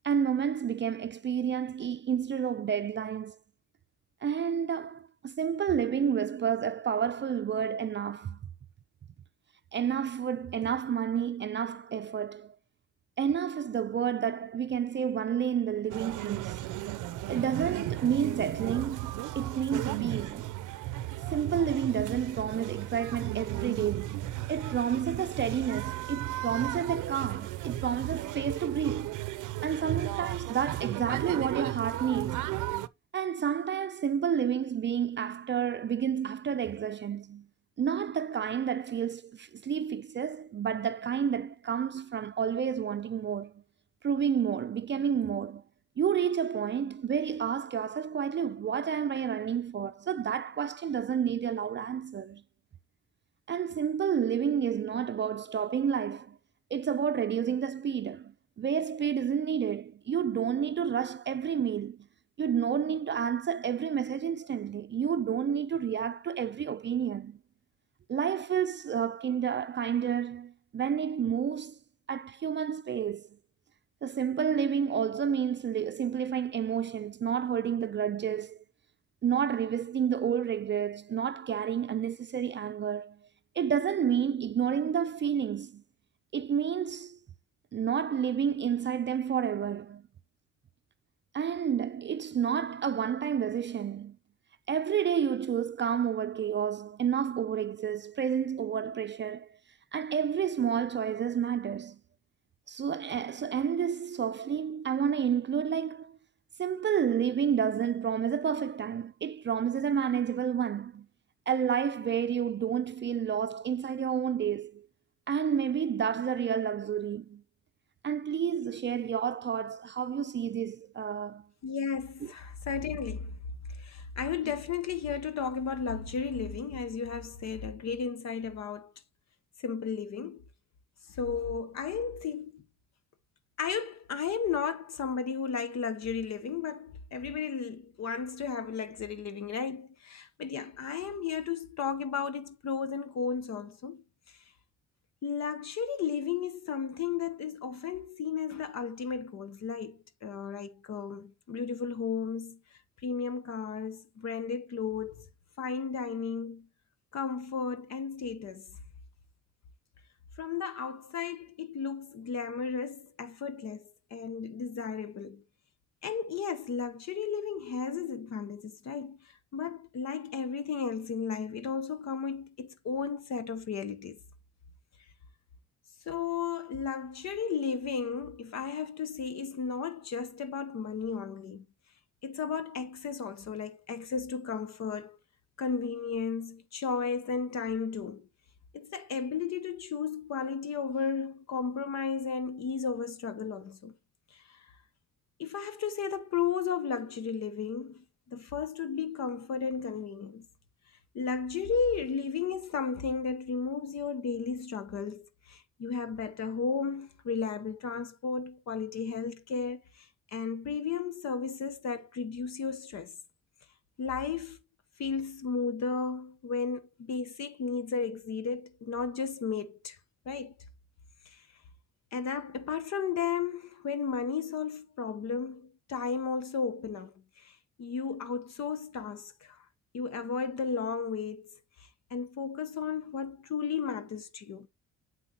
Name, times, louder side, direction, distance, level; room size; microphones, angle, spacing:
voice 1, 0.0-3.4 4.2-8.4 9.7-12.6 13.2-16.6 17.3-20.5 21.3-24.2 24.5-29.2 29.6-32.5 33.1-37.5 37.8-43.6 44.0-45.6 46.0-52.4 53.5-56.4 56.7-62.1 62.4-67.4 68.1-71.8 72.1-73.3 74.0-78.6 79.2-83.2 83.6-85.8 86.3-87.2 87.7-90.0 91.3-94.2 94.7-99.5 99.9-102.0 102.7-106.1 106.6-111.1 111.5-114.9 115.3-117.4 118.0-121.5, right 8 dB, 40° right, 0.5 m, -30 dB
sound 1, 15.9-32.9, right 15 dB, 85° right, 0.6 m, -35 dB
voice 2, 121.6-123.4 123.7-128.9 129.6-130.4 131.1-132.6 133.6-144.0 145.2-152.6 153.0-155.3 155.6-156.7 157.1-158.7 160.4-165.4 166.0-174.2 176.1-181.6 182.2-185.2 185.6-188.3 188.7-193.9 194.3-194.6 195.4-200.5 201.1-210.1 210.3-213.1 214.0-214.6 215.0-220.0 220.3-220.5 221.3-221.4 222.1-229.6 229.9-231.5 232.1-234.7, left 6 dB, 60° left, 1.0 m, -34 dB
7.8 x 5.6 x 2.9 m
cardioid pair, 90°, 30 cm